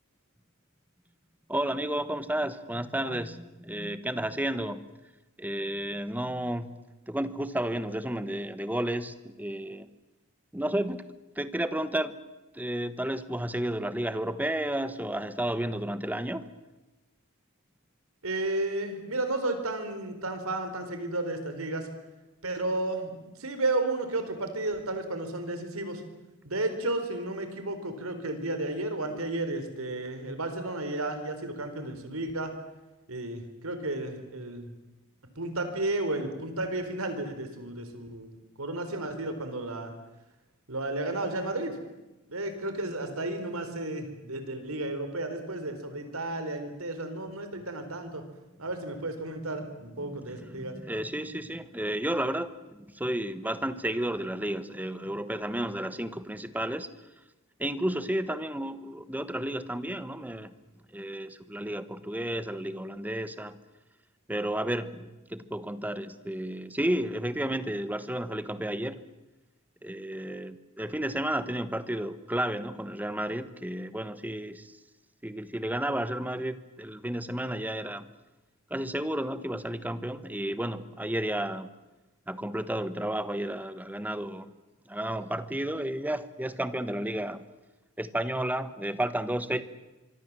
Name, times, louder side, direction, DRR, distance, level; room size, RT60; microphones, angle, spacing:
voice 1, 1.5-4.8 5.4-6.8 7.1-9.9 10.5-11.1 11.4-12.2 12.5-16.4 50.1-50.2 50.5-56.9 57.6-60.5 60.9-63.6 64.3-69.0 69.8-74.7 75.2-78.1 78.7-81.7 82.3-84.5 84.9-87.4 88.0-89.6, right 1 dB, 10° right, 13 dB, 1.2 m, -32 dB
voice 2, 18.2-21.9 22.4-26.0 26.4-32.5 33.1-34.7 35.4-38.3 38.6-39.9 40.7-41.8 42.3-48.2 48.6-50.8, right 2 dB, 85° right, 8 dB, 4.3 m, -33 dB
25.5 x 24.0 x 7.5 m, 1.0 s
head